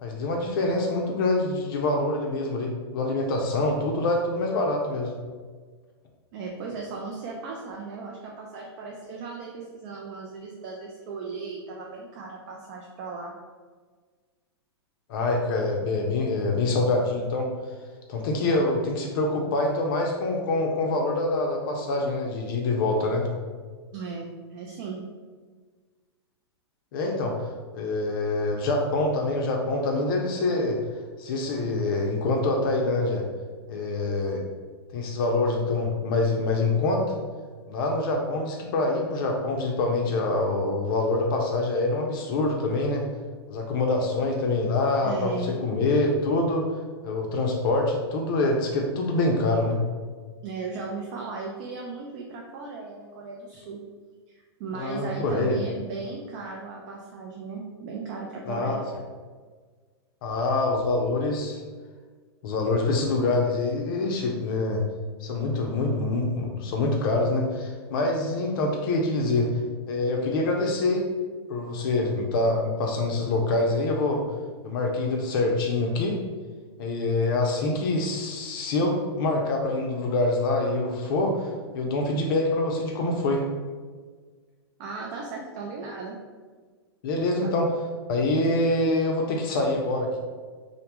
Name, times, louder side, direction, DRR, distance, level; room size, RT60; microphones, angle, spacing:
voice 1, 0.0-5.1 15.1-17.5 18.1-23.3 26.9-30.8 31.2-33.2 33.7-34.4 34.9-37.0 37.7-43.0 43.5-46.7 47.0-49.8 54.7-55.6 58.5-58.8 60.2-61.6 62.4-64.8 65.2-69.5 69.9-71.1 71.5-74.2 74.6-76.2 76.8-83.5 87.0-87.7 88.1-90.2, left 2 dB, 55° left, 1 dB, 0.4 m, -25 dB
voice 2, 6.3-13.3 23.9-25.0 45.0-45.6 50.4-53.8 54.3-58.9 84.8-86.2 87.4-87.5, right 4 dB, 45° right, -1 dB, 0.4 m, -36 dB
2.5 x 2.1 x 2.9 m, 1.5 s
hypercardioid pair, 125°, 14 cm